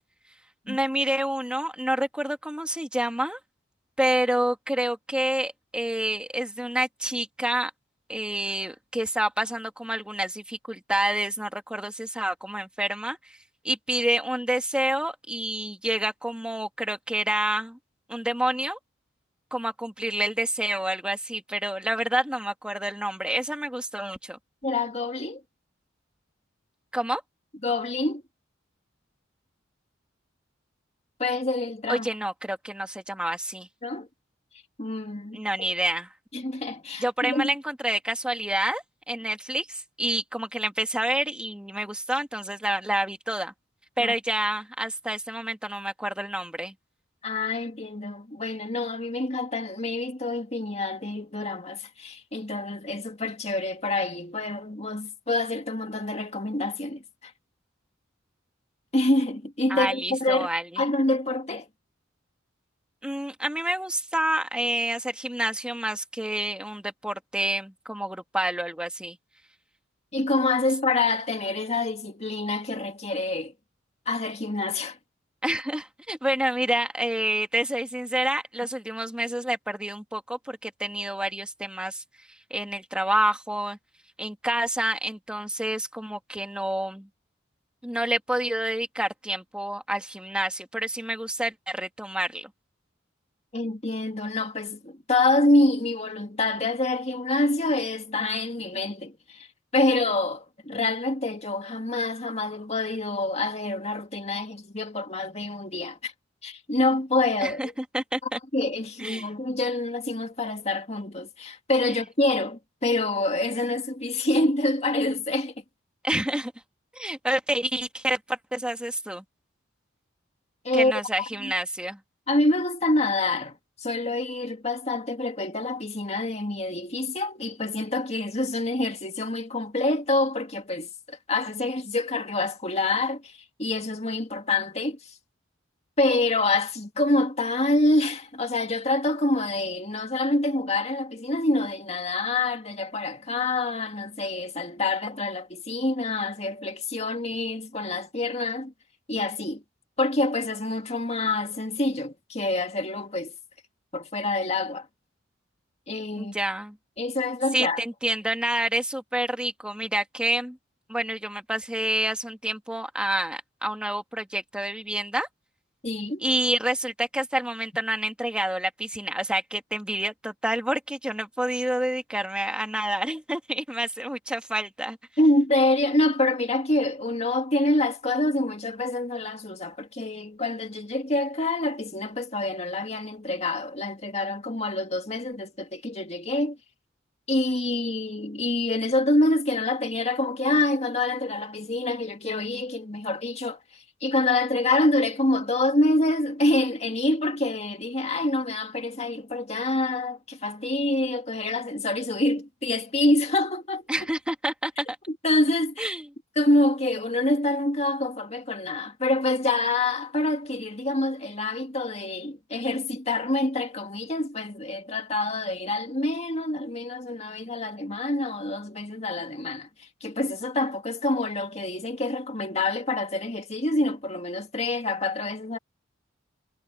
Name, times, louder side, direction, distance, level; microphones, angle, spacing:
voice 1, 0.7-3.4 4.0-7.7 8.1-13.2 13.6-17.8 18.1-18.8 19.5-24.4 26.9-27.2 31.9-33.7 35.3-36.1 37.0-43.5 44.0-46.7 59.7-60.8 63.0-69.2 75.4-82.0 82.5-83.8 84.2-87.1 87.8-92.5 107.4-107.7 107.9-108.4 109.0-109.3 116.0-116.5 117.0-119.2 120.7-122.0 156.2-156.8 157.5-160.6 160.9-165.3 166.2-175.0 203.9-204.9 205.8-206.0, right 1 dB, 5° right, 2.1 m, -28 dB
voice 2, 24.6-25.4 27.6-28.2 31.2-32.1 33.8-34.1 34.8-35.4 36.3-37.5 44.0-44.1 47.2-57.3 58.9-60.5 60.8-61.7 70.1-73.5 74.1-75.0 93.5-99.5 99.7-106.1 106.4-107.7 108.5-115.5 120.6-120.9 121.2-121.5 122.3-135.2 136.0-148.7 149.1-149.6 150.0-153.3 153.9-154.9 155.9-156.3 157.0-157.8 165.8-166.2 175.2-186.6 187.3-203.9 205.1-205.9 206.4-225.6, left 2 dB, 35° left, 2.1 m, -26 dB
head